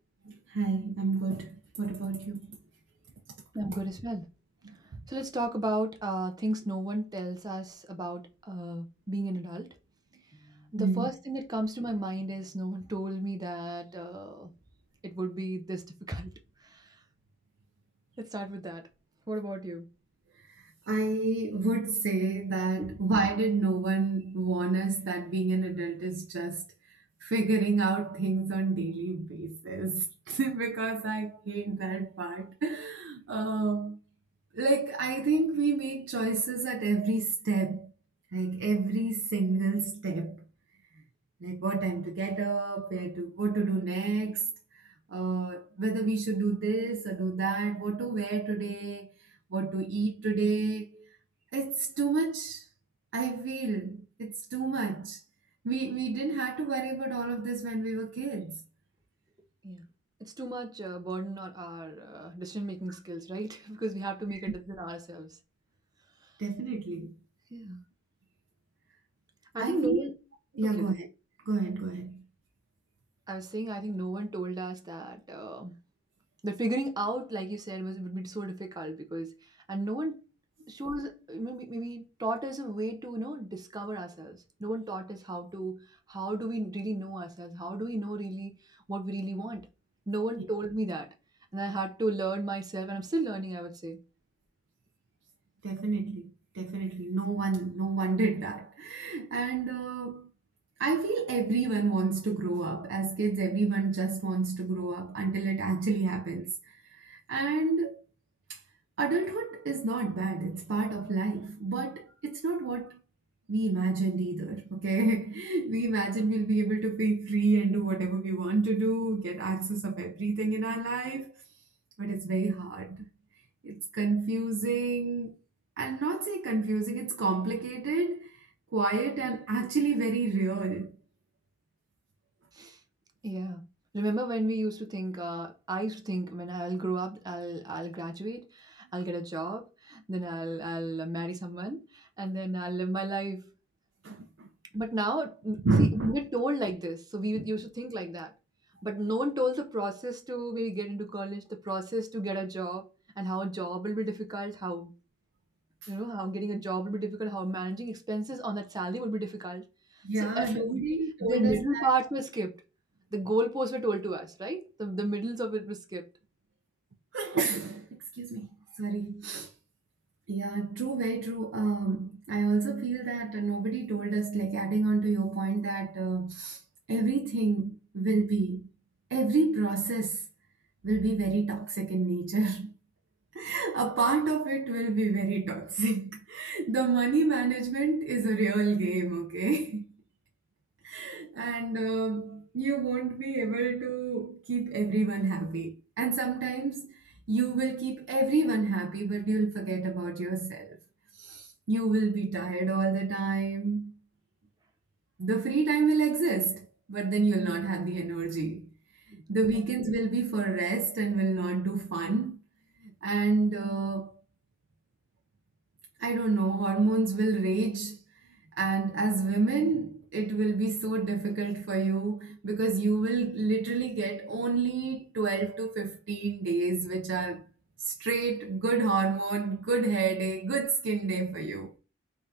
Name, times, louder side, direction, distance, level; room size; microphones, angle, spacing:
voice 1, 0.3-2.6 4.6-4.7 10.8-11.1 20.6-26.6 27.2-34.0 34.5-37.9 38.3-40.4 41.4-44.5 45.1-49.1 49.5-51.0 51.5-52.7 53.1-55.2 55.6-58.6 64.3-64.5 66.4-67.2 69.6-70.0 70.5-71.1 71.5-72.2 95.6-96.2 96.5-100.3 100.8-108.0 108.5-108.6 109.0-113.0 113.5-121.3 122.0-123.1 123.6-125.4 125.8-128.5 128.7-131.0 144.0-144.5 145.6-146.1 147.3-147.5 155.8-155.9 160.0-161.9 167.1-168.5 168.8-169.5 170.3-176.6 176.9-178.7 179.1-180.3 180.8-182.7 183.3-189.9 190.8-197.0 197.3-200.8 201.1-203.9 205.2-208.7 209.1-212.4 212.8-214.1 216.0-218.0 218.5-227.4 227.8-231.8, right 3 dB, 85° right, 0.5 m, -29 dB
voice 2, 3.5-4.2 5.1-9.7 10.4-14.5 15.0-16.3 16.7-16.8 18.2-18.8 19.3-19.8 22.8-23.0 59.6-59.9 60.2-65.3 67.5-67.8 69.5-70.1 70.8-71.0 73.3-75.7 76.4-79.3 79.7-80.2 80.7-85.8 86.1-88.6 88.9-89.7 90.1-91.1 91.5-94.0 132.6-132.8 133.2-133.6 133.9-143.4 144.7-148.3 148.8-152.9 153.2-154.9 155.9-159.6 160.2-160.8 161.2-162.5 163.1-166.0 209.5-209.6, right 1 dB, 20° right, 0.6 m, -33 dB
3.5 x 3.4 x 2.6 m
head